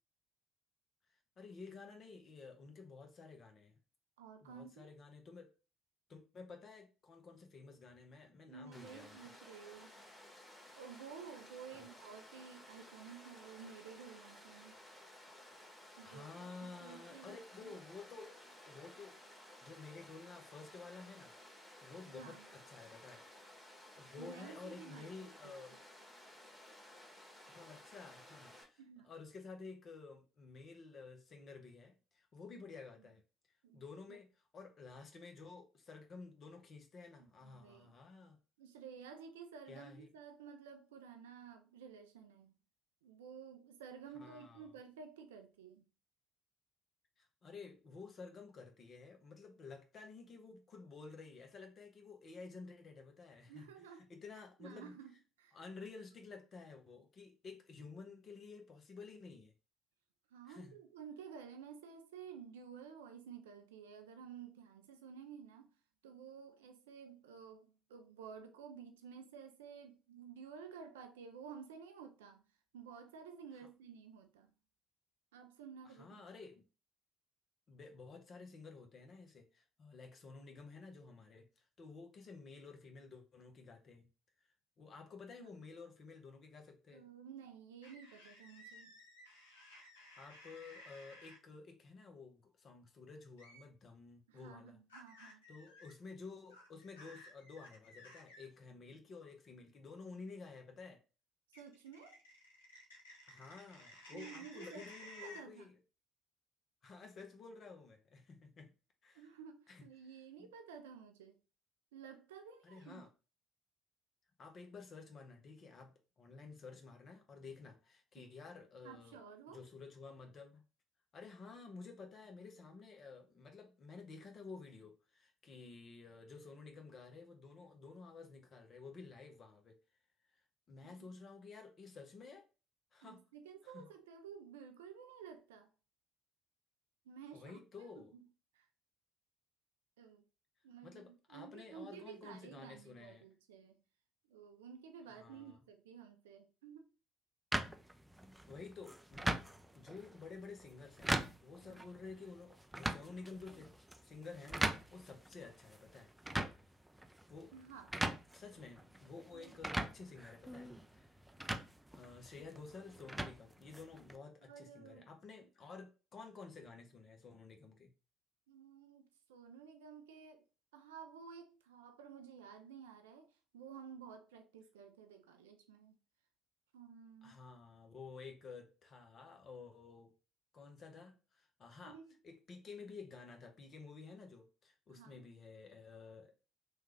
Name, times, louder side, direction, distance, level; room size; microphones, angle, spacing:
voice 1, 1.4-3.8 4.4-5.5 6.1-9.2 11.7-11.9 16.0-19.2 19.6-23.3 23.9-25.8 27.5-33.2 33.7-38.4 39.7-40.1 44.2-44.6 47.2-53.7 54.0-55.0 55.5-59.5 60.5-60.8 75.8-76.6 77.7-84.1 84.8-87.1 90.2-94.8 95.5-101.0 103.3-105.8 106.8-108.7 109.0-109.3 109.7-109.9 110.4-110.5 112.6-113.1 114.4-119.2 119.5-120.6 121.1-129.8 130.7-132.4 132.9-133.2 133.6-133.9 137.3-138.1 140.8-143.3 145.1-145.6 148.5-149.5 149.7-156.1 156.7-156.8 157.3-157.5 158.3-161.1 161.9-167.9 177.2-180.1 180.5-182.0 182.2-186.3, left 4 dB, 45° left, 0.8 m, -53 dB
voice 2, 4.2-4.9 8.5-9.9 10.8-14.8 16.0-17.7 22.1-22.5 24.2-25.6 28.8-29.1 33.6-33.8 34.1-34.2 37.4-37.9 38.6-42.6 43.0-45.8 53.5-54.1 54.6-55.6 60.3-65.7 66.0-72.5 72.7-74.5 75.3-76.2 85.4-85.5 86.9-88.9 94.3-95.4 101.6-102.2 104.1-104.8 105.2-105.7 109.1-111.4 111.9-113.0 118.2-118.3 118.8-119.6 130.8-131.0 133.0-135.7 137.1-138.3 138.5-138.7 140.0-140.2 140.6-143.8 144.3-146.8 151.6-151.8 157.5-158.0 159.3-159.5 164.4-165.0 168.5-170.4 170.7-175.9 176.7-177.4 181.8-182.1 184.9-185.2, right 7 dB, 80° right, 0.4 m, -53 dB
Water, 8.7-28.6, left 1 dB, 10° left, 1.5 m, -57 dB
sound 1, 87.8-91.4 93.4-93.7 94.9-95.9 96.5-98.4 101.5-105.4, left 1 dB, 85° left, 0.6 m, -56 dB
sound 2, 147.5-164.2, right 1 dB, 5° right, 0.4 m, -42 dB
3.2 x 2.4 x 3.1 m
hypercardioid pair, 50°, 0 cm